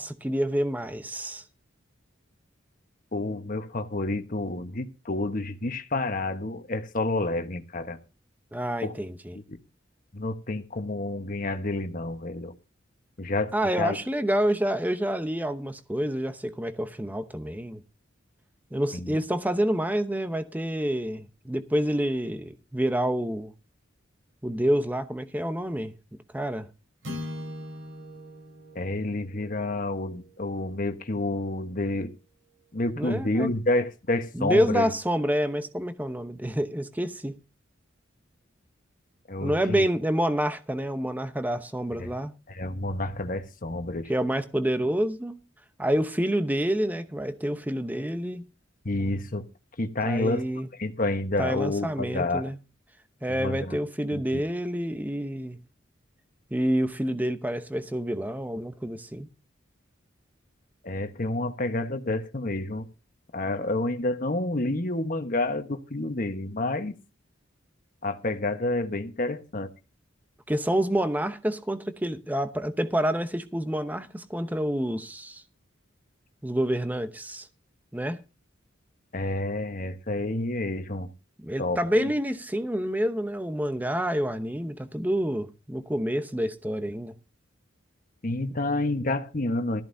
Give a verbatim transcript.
Eu queria ver mais. O meu favorito de todos, disparado, é Solo Leveling, cara. Ah, entendi. Porque não tem como ganhar dele não, velho. Já, Ah, eu já, acho legal, eu já, eu já li algumas coisas, já sei como é que é o final também. Eu não sei- eles sim, estão fazendo mais, né? Vai ter. Depois ele virar o, o Deus lá, como é que é o nome do cara? é, ele vira o, o meio que o de, meio que Não o é, é deus das, das Deus da sombras, Sombra, é, mas como é que é o nome dele? Eu esqueci. é o Não é Jin, bem. É Monarca, né? O Monarca das Sombras é, lá, é o monarca das sombras. que é o mais poderoso. Aí o filho dele, né? Que vai ter o filho dele. E isso que está em Aí lançamento tá ainda em o lançamento, mangá, né? o É, vai ter mangá. o filho dele e, e o filho dele parece que vai ser o vilão, alguma coisa assim. É, tem uma pegada dessa mesmo. Ah, eu ainda não li o mangá do filho dele, mas a pegada é bem interessante. Porque são os monarcas contra aquele. A a temporada vai ser tipo os monarcas contra os, os governantes, né? É, essa aí mesmo. Ele tá Top. bem no inicinho mesmo, né? O mangá e o anime, tá tudo no começo da história ainda. E tá engatinhando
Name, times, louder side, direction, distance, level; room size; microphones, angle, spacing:
voice 1, 0.0-1.4 8.5-9.4 13.5-17.8 18.7-23.5 24.4-25.9 26.3-26.7 33.0-33.5 34.3-37.4 39.4-42.3 44.1-45.4 45.8-48.5 50.0-50.7 51.4-52.6 53.2-55.6 56.5-59.3 70.5-75.4 76.4-77.5 77.9-78.2 81.4-87.1, equal, 10° right, 0.8 m, -28 dB
voice 2, 3.1-8.0 8.8-8.9 9.5-9.6 10.1-12.5 13.2-14.0 18.9-19.2 28.7-32.1 32.7-34.9 39.3-39.8 42.0-42.1 42.5-44.1 48.8-49.4 49.8-50.4 50.7-52.5 53.3-53.8 54.1-54.4 60.8-62.9 63.3-66.9 68.0-69.7 79.1-81.1 81.6-82.1 88.2-89.8, left 2 dB, 45° left, 1.2 m, -29 dB
sound 1, 27.0-31.5, left 1 dB, 75° right, 3.6 m, -42 dB
16.5 x 13.5 x 2.7 m
head